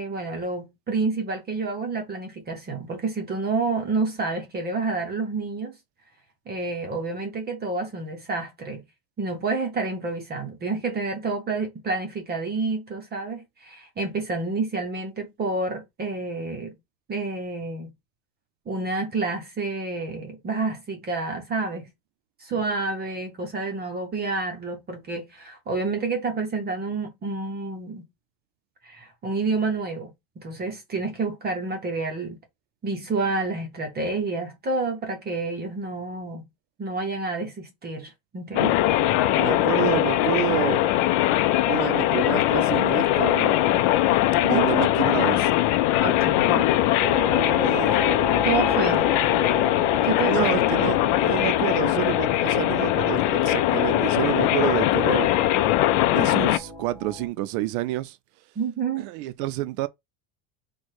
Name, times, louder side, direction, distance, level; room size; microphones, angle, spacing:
voice 1, 0.0-5.7 6.5-8.8 9.2-16.8 17.1-17.9 18.7-21.9 22.4-28.1 28.8-32.4 32.8-36.4 36.8-38.7 44.5-44.7 46.0-46.7 48.4-49.1 50.0-50.6 58.6-59.1, right 3 dB, 20° right, 0.6 m, -29 dB
sound 1, 38.6-56.6, left 14 dB, 65° left, 0.5 m, -21 dB
voice 2, 39.3-40.9 41.7-43.6 44.4-45.5 47.6-48.0 50.3-55.4 56.1-58.2 59.0-59.9, right 16 dB, 75° right, 0.5 m, -29 dB
sound 2, 47.0-57.3, left 2 dB, 5° left, 1.1 m, -34 dB
4.4 x 2.2 x 4.7 m
cardioid pair, 180°, 47 cm